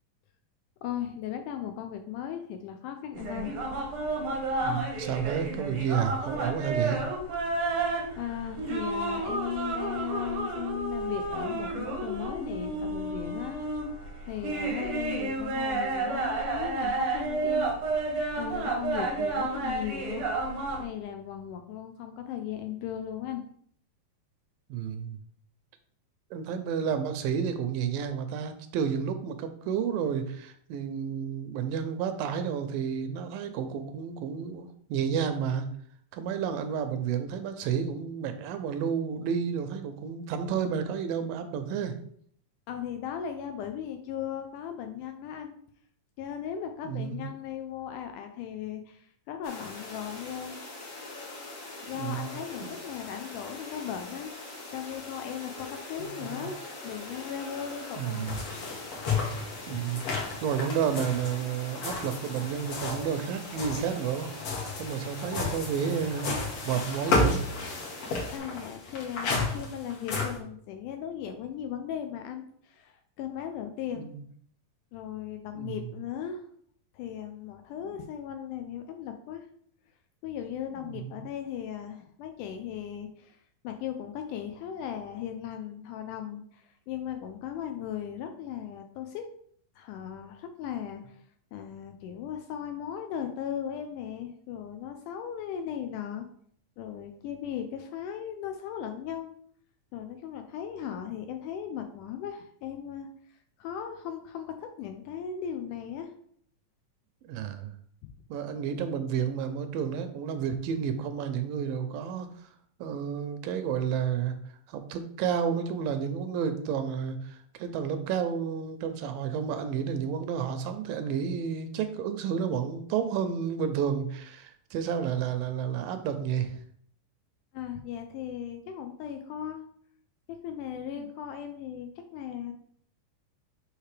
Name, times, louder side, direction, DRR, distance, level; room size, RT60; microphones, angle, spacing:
voice 1, 0.8-3.6 8.1-13.6 14.3-18.0 18.4-20.3 20.8-23.4 42.7-45.6 46.2-50.6 51.9-54.3 54.7-56.6 56.8-58.3 68.3-74.1 74.9-76.4 76.9-79.5 80.2-89.2 89.8-91.2 91.5-96.3 96.8-99.3 99.9-103.1 103.6-106.1 127.5-129.6 130.3-132.5, left 9 dB, 80° left, 6 dB, 1.9 m, -37 dB
sound 1, 3.1-20.8, right 2 dB, 70° right, 1.3 m, -31 dB
voice 2, 4.6-7.0 24.7-25.2 26.3-35.7 36.1-42.0 46.8-47.2 51.9-52.3 56.0-56.5 58.0-58.4 59.7-64.3 64.7-67.5 74.0-74.2 75.5-75.9 80.7-81.2 107.3-107.7 108.3-112.5 112.8-114.4 114.7-126.6 131.0-131.1, right 7 dB, 85° right, 8 dB, 2.3 m, -31 dB
sound 2, 49.4-68.4, left 2 dB, 40° left, 1.2 m, -42 dB
sound 3, 58.3-63.1 63.4-70.4, left 3 dB, 55° left, 1.8 m, -32 dB
6.5 x 3.2 x 4.8 m, 0.62 s
omnidirectional pair, 4.0 m